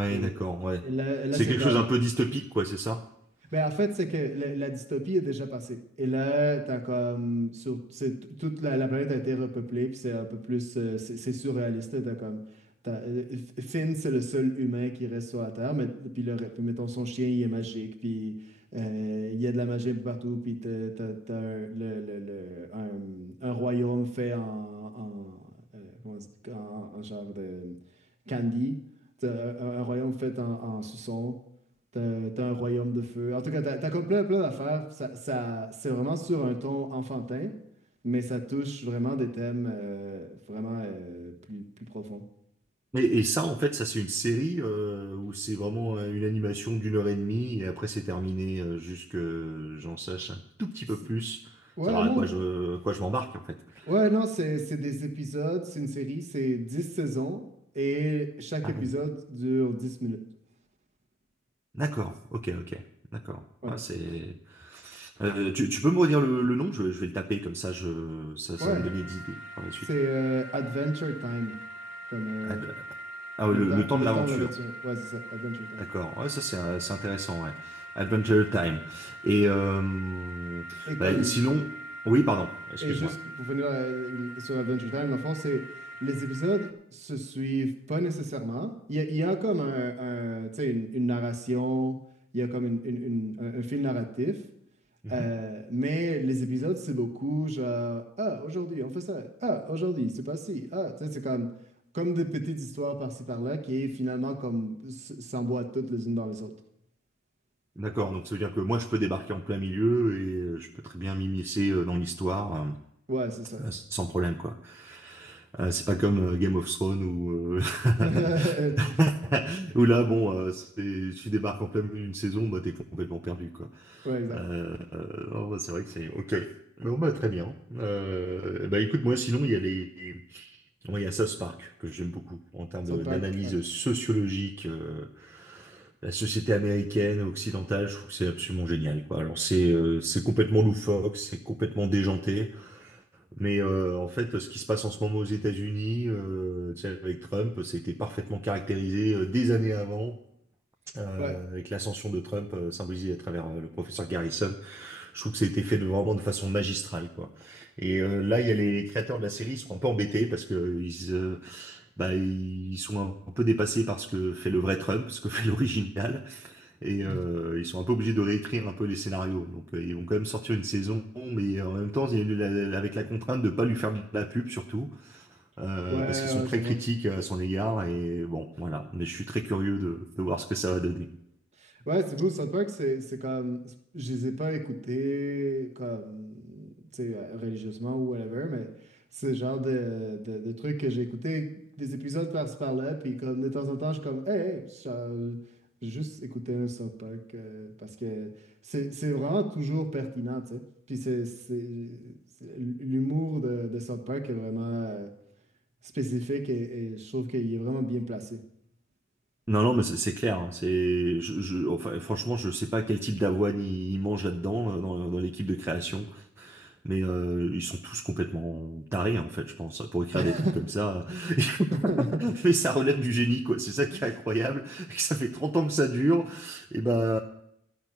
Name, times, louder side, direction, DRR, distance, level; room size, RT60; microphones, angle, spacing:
voice 1, 0.0-0.8 1.3-3.0 42.9-53.9 58.6-58.9 61.7-62.8 63.1-69.9 72.4-72.7 73.4-74.5 75.8-81.7 82.0-83.1 95.0-95.3 107.8-112.8 113.6-126.5 126.8-143.0 143.4-150.2 150.9-181.1 209.5-221.9 222.2-227.2, right 1 dB, 15° right, 1 dB, 0.6 m, -29 dB
voice 2, 0.8-1.8 3.5-8.1 8.4-12.4 12.8-18.3 18.7-25.4 25.7-27.8 28.3-28.8 29.2-31.4 31.9-37.5 38.0-41.6 41.9-42.2 51.8-52.3 53.9-57.4 57.7-60.2 63.6-63.8 68.6-68.9 69.8-71.5 72.1-72.7 73.5-75.8 80.9-81.3 82.8-85.6 86.0-92.0 92.3-94.4 95.1-101.5 101.9-106.5 113.1-113.6 118.0-118.7 124.0-124.4 132.9-133.5 151.2-151.3 167.0-167.2 175.9-176.8 181.6-188.7 189.1-195.4 195.8-198.3 198.6-200.6 200.9-202.1 202.4-205.1 205.9-208.4 220.1-220.6 221.1-221.4 221.9-222.1 223.9-224.1, right 1 dB, 35° right, 3 dB, 1.3 m, -30 dB
sound 1, 68.6-86.7, right 1 dB, 65° left, 1.1 m, -42 dB
13.0 x 5.9 x 9.4 m, 0.74 s
head